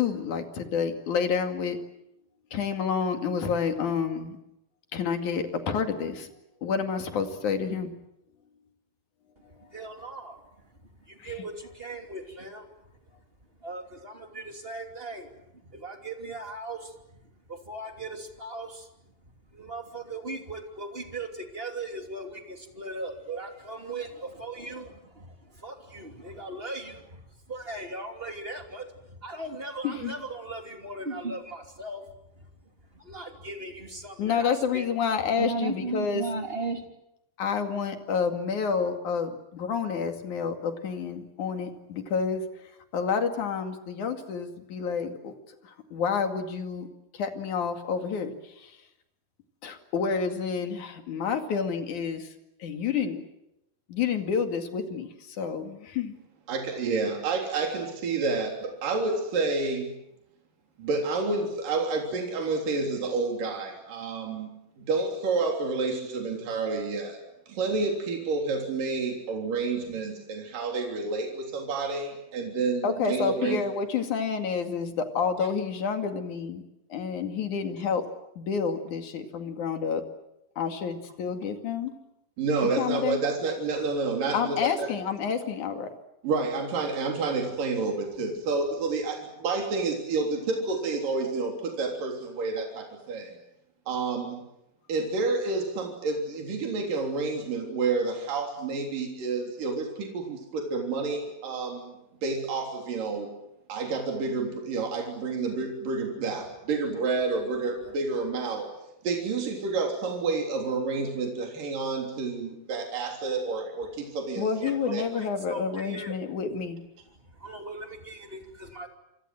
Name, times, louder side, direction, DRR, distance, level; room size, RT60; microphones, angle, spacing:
voice 1, 0.0-1.8 2.5-4.4 4.9-6.3 6.6-7.9 11.2-11.3 29.8-30.1 34.2-36.2 37.4-42.4 42.9-45.3 45.6-46.9 47.1-48.7 49.6-52.3 52.6-53.2 53.9-56.1 72.8-76.6 76.9-78.0 78.4-80.0 80.6-81.9 82.8-83.2 84.3-85.9 114.4-116.8, left 6 dB, 60° left, 6 dB, 3.6 m, -29 dB
voice 2, 9.7-10.4 11.0-12.7 13.6-15.3 15.6-17.2 17.5-18.9 19.5-32.1 32.4-32.5 32.9-34.9 35.4-36.8 107.8-107.9 114.6-116.2 117.2-118.9, right 2 dB, 15° right, 4 dB, 2.6 m, -38 dB
voice 3, 56.5-59.9 60.8-64.5 64.8-67.2 67.5-73.6 82.4-84.9 86.2-93.4 93.9-94.4 94.9-101.9 102.2-103.3 103.7-108.7 109.0-114.5 114.9-115.0, right 4 dB, 65° right, 2 dB, 5.1 m, -29 dB
28.0 x 25.0 x 7.8 m, 0.87 s
omnidirectional pair, 4.1 m